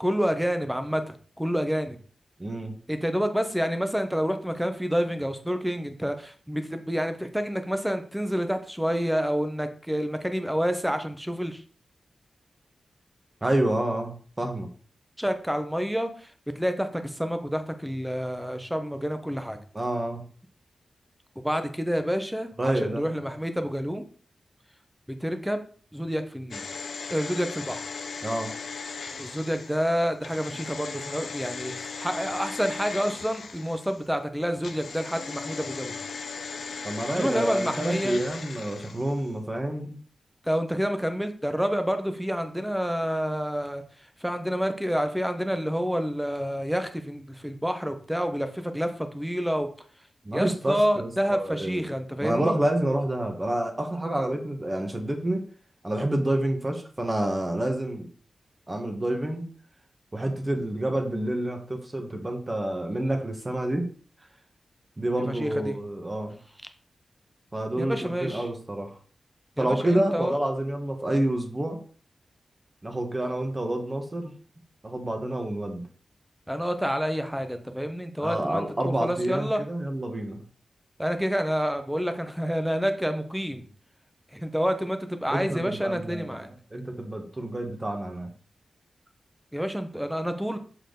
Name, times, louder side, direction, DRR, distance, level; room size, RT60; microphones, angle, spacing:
voice 1, 0.0-2.0 2.9-11.6 15.2-16.3 16.6-19.6 21.4-24.0 25.2-25.6 25.9-26.7 27.1-27.8 29.2-36.0 37.2-38.2 40.4-43.8 44.2-49.7 50.3-52.6 65.3-65.7 67.8-68.5 69.6-70.3 76.5-79.6 81.0-83.7 84.3-86.5 89.5-90.6, equal, ahead, 7 dB, 0.8 m, -28 dB
voice 2, 2.4-2.8 13.4-14.7 19.7-20.2 22.6-23.0 28.2-28.5 36.8-40.0 50.2-51.9 52.2-55.4 55.8-58.1 58.7-59.5 60.1-63.9 65.0-66.4 67.5-69.0 69.6-71.8 72.8-74.3 74.8-75.9 78.2-80.4 85.3-88.3, right 1 dB, 20° right, 4 dB, 1.3 m, -28 dB
magic bullet or blender, 26.5-34.1 34.6-39.3 39.6-39.7, left 5 dB, 75° left, 0.7 m, -38 dB
6.9 x 4.5 x 3.9 m, 0.42 s
wide cardioid pair, 120°, 0 cm